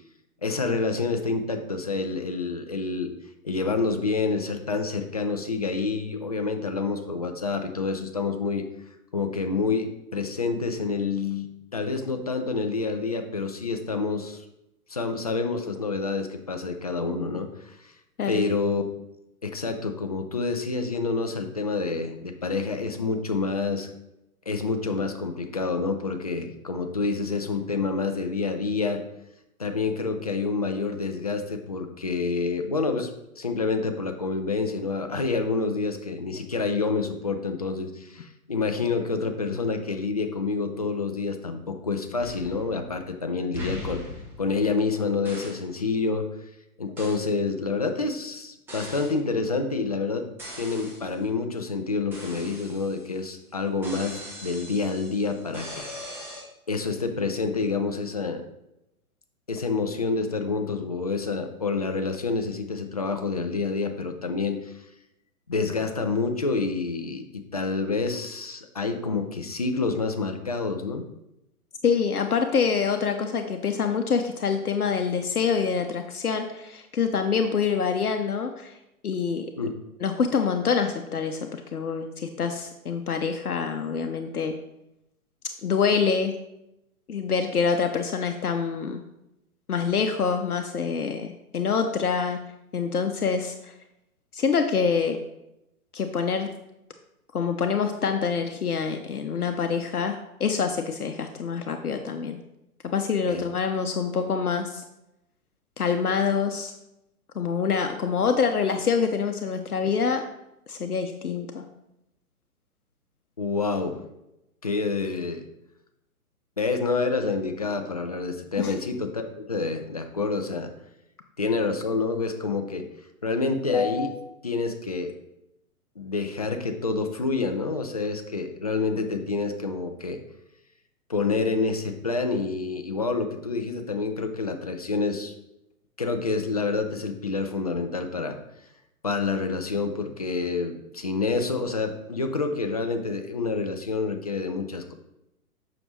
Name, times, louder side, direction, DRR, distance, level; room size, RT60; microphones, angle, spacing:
voice 1, 0.4-3.1 3.4-8.7 9.1-14.4 14.9-17.8 18.3-18.8 19.4-23.9 24.5-29.0 29.6-33.1 33.4-44.0 44.4-46.3 46.8-50.3 50.6-55.8 56.7-58.4 59.5-64.7 65.5-71.0 79.6-79.7 103.3-103.4 113.4-114.0 114.6-115.5 116.6-120.7 121.4-122.9 123.2-124.2 124.4-125.1 126.0-130.2 131.1-135.3 136.0-138.4 139.0-144.9, left 4 dB, 30° left, 6 dB, 0.3 m, -28 dB
sound 1, 42.2-43.1 43.5-44.9 45.2-45.7 47.0-47.3 48.7-49.2 50.4-51.2 52.1-53.2 53.8-56.4, equal, 5° right, 0.8 m, -40 dB
voice 2, 71.8-78.8 79.0-79.5 80.0-81.4 81.7-84.5 85.6-86.3 87.1-89.0 89.7-92.4 92.7-93.7 94.3-95.2 95.9-96.5 97.3-102.4 102.8-104.8 105.8-106.7 107.3-110.2 110.7-111.6 118.6-118.7, left 6 dB, 75° left, 6 dB, 0.8 m, -26 dB
7.7 x 6.0 x 3.1 m, 0.87 s
figure-of-eight pair, 125°, 45 cm